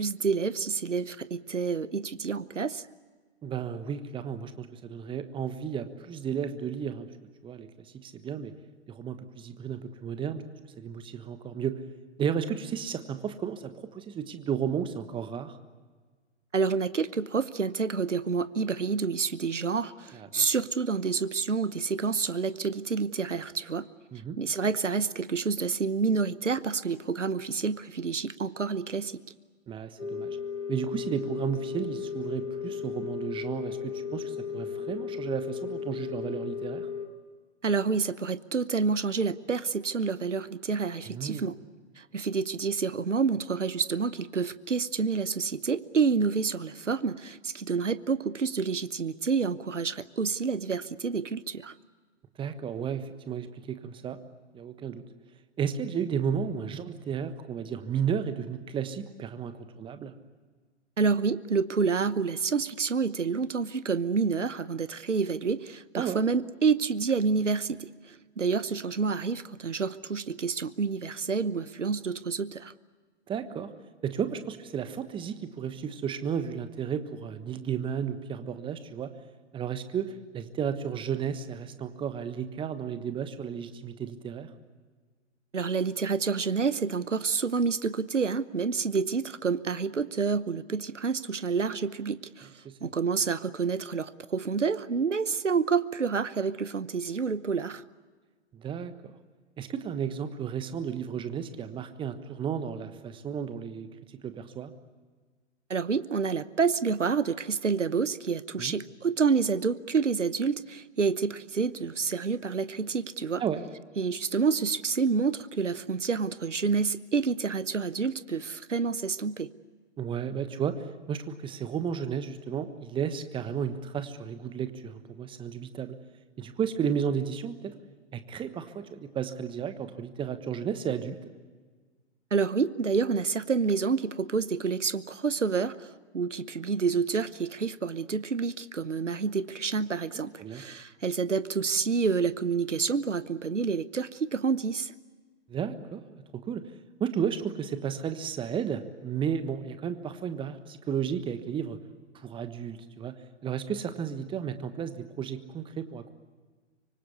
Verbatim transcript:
Plus d'élèves si ces lèvres étaient, heu, étudiées en classe? Ben, oui, clairement, moi je pense que ça donnerait envie à plus d'élèves de lire, hein, parce que tu vois, les classiques, c'est bien, mais des romans un peu plus hybrides, un peu plus modernes, je pense que ça les motiverait encore mieux. D'ailleurs, est-ce que tu sais si certains profs commencent à proposer ce type de roman ou c'est encore rare? Alors, on a quelques profs qui intègrent des romans hybrides ou issus des genres, Ah bien. surtout dans des options ou des séquences sur l'actualité littéraire, tu vois. Mmh. Mais c'est vrai que ça reste quelque chose d'assez minoritaire parce que les programmes officiels privilégient encore les classiques. Bah, c'est dommage. Mais du coup, si les programmes officiels, ils s'ouvraient plus aux romans de genre, est-ce que tu penses que ça pourrait vraiment changer la façon dont on juge leur valeur littéraire? Alors oui, ça pourrait totalement changer la perception de leur valeur littéraire, Mmh. effectivement. Le fait d'étudier ces romans montrerait justement qu'ils peuvent questionner la société et innover sur la forme, ce qui donnerait beaucoup plus de légitimité et encouragerait aussi la diversité des cultures. D'accord, ouais, effectivement expliqué comme ça, il y a aucun doute. Et est-ce qu'il y a déjà eu des moments où un genre littéraire qu'on va dire mineur est devenu classique ou carrément incontournable? Alors oui, le polar ou la science-fiction étaient longtemps vus comme mineurs avant d'être réévalués, Ah parfois ouais? même étudiés à l'université. D'ailleurs, ce changement arrive quand un genre touche des questions universelles ou influence d'autres auteurs. D'accord. Bah, tu vois, moi je pense que c'est la fantaisie qui pourrait suivre ce chemin vu l'intérêt pour, heu, Neil Gaiman ou Pierre Bordage, tu vois? Alors est-ce que la littérature jeunesse, elle reste encore à l'écart dans les débats sur la légitimité littéraire? Alors la littérature jeunesse est encore souvent mise de côté, hein, même si des titres comme Harry Potter ou Le Petit Prince touchent un large public. Je sais On pas. commence à reconnaître leur profondeur, mais c'est encore plus rare qu'avec le fantasy ou le polar. D'accord. Est-ce que tu as un exemple récent de livre jeunesse qui a marqué un tournant dans la façon dont les critiques le perçoivent? Alors oui, on a La Passe Miroir de Christelle Dabos qui a touché Mmh. autant les ados que les adultes et a été prisée de sérieux par la critique, tu vois. Ah ouais? Et justement, ce succès montre que la frontière entre jeunesse et littérature adulte peut vraiment s'estomper. Ouais, bah, tu vois, moi je trouve que ces romans jeunesse justement, ils laissent carrément une trace sur les goûts de lecture, hein. Pour moi, c'est indubitable. Et du coup, est-ce que les maisons d'édition, peut-être, elles créent parfois, tu vois, des passerelles directes entre littérature jeunesse et adulte? Alors oui, d'ailleurs, on a certaines maisons qui proposent des collections crossover ou qui publient des auteurs qui écrivent pour les deux publics, comme euh, Marie Desplechin par Ah, trop exemple. bien. Elles adaptent aussi euh, la communication pour accompagner les lecteurs qui grandissent. D'accord, bah, trop cool. Moi, je trouve je trouve que ces passerelles, ça aide, mais bon, il y a quand même parfois une barrière psychologique avec les livres pour adultes, tu vois? Alors, est-ce que certains éditeurs mettent en place des projets concrets pour accompagner?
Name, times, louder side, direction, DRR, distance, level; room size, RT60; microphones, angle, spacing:
voice 1, 0.0-2.8 16.5-23.9 24.4-29.2 37.6-41.6 42.0-51.7 61.0-72.7 85.5-97.8 105.7-113.4 114.0-119.5 132.3-144.9, right 5 dB, 80° right, 16 dB, 1.0 m, -28 dB
voice 2, 3.4-7.1 7.4-8.5 8.9-10.4 10.8-11.8 12.2-15.6 20.1-20.5 24.1-24.4 29.7-30.4 30.7-36.9 41.1-41.5 52.4-54.2 54.5-55.0 55.6-60.1 66.0-66.2 73.3-73.7 74.0-79.1 79.5-84.5 92.6-92.8 98.5-98.9 99.6-103.9 104.2-104.7 108.6-108.8 113.4-113.6 120.0-126.0 126.4-127.7 128.1-131.2 140.4-140.6 145.5-146.6 147.0-151.8 152.1-153.1 153.4-156.1, right 7 dB, 15° right, 11 dB, 1.3 m, -33 dB
sound 1, 30.0-37.1, left 6 dB, 85° left, 3.4 m, -35 dB
25.0 x 25.0 x 8.2 m, 1.4 s
figure-of-eight pair, 115°, 36 cm